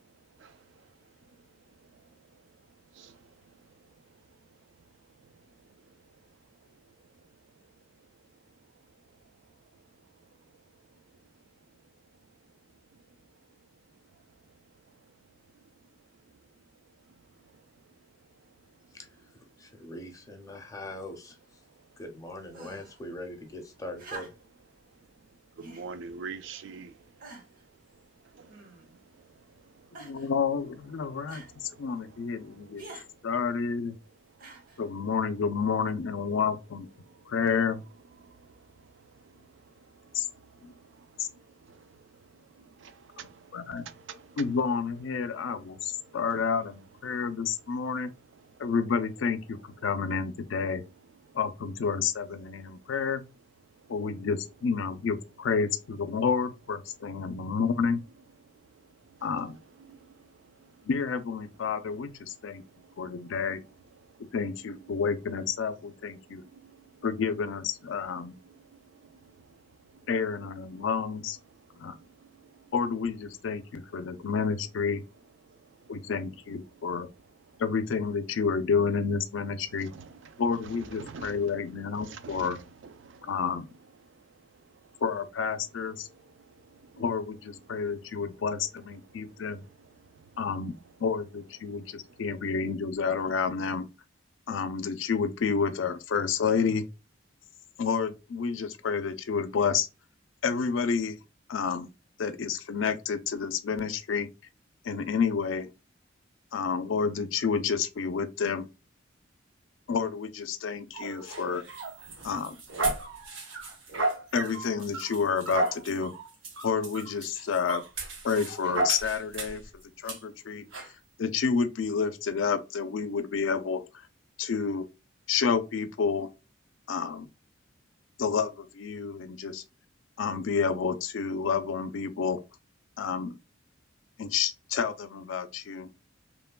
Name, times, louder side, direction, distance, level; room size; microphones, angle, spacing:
voice 1, 0.0-4.4 4.7-4.8 5.1-7.3 7.6-7.7 8.0-8.1 8.5-8.6 9.0-11.3 12.9-13.7 14.1-14.5 14.8-15.1 15.5-15.7 16.3-16.5 17.1-19.0 21.7-22.0 24.7-30.2 30.9-33.2 34.3-34.8 37.0-37.4 38.2-44.5 45.2-46.2 47.1-47.8 48.3-48.7 51.2-51.4 52.7-52.9 53.7-54.3 57.2-57.6 58.4-60.9 61.6-61.7 62.3-63.4 64.0-64.3 64.6-65.0 66.2-67.0 68.3-70.1 70.5-70.9 71.5-72.7 74.0-74.3 75.4-76.1 76.7-76.9 77.5-77.6 79.7-81.6 81.9-83.3 84.0-85.0 86.0-87.1 87.7-88.3 89.1-90.4 91.6-92.2, right 5 dB, 65° right, 0.4 m, -52 dB
voice 2, 19.6-21.4 22.0-24.3, left 1 dB, 20° left, 0.5 m, -41 dB
sound 1, 22.5-23.0 24.0-24.6 25.6-25.9 26.6-26.7 27.2-27.6 28.5-29.0 29.9-30.3 31.3-31.5 32.8-33.1 34.4-34.8 35.9-36.0, right 3 dB, 50° right, 0.8 m, -46 dB
voice 3, 29.9-32.9 33.2-34.0 34.8-36.9 37.3-37.8 40.1-40.3 41.2-41.3 43.5-43.8 44.4-48.1 48.6-50.8 51.3-53.2 53.9-58.0 59.2-59.6 60.9-62.6 63.0-63.6 64.3-66.4 67.0-68.4 70.1-71.4 71.8-72.0 72.7-75.0 75.9-77.1 77.6-79.9 80.4-82.6 83.2-83.7 85.0-86.1 87.0-89.6 90.4-90.7 91.0-93.9 94.5-96.8 97.8-99.9 100.4-101.2 101.5-101.9 102.2-104.3 104.8-105.7 106.5-108.7 109.9-111.6 112.2-112.6 114.3-116.1 116.6-117.8 118.2-119.6 120.0-120.6 121.2-124.0 124.4-124.8 125.3-126.3 126.9-127.3 128.2-129.6 130.2-132.4 133.0-133.4 134.2-135.9, left 5 dB, 80° left, 0.4 m, -29 dB
sound 2, 110.9-119.6 120.1-120.2 120.7-120.9, right 2 dB, 85° right, 0.9 m, -34 dB
3.1 x 2.2 x 2.2 m
head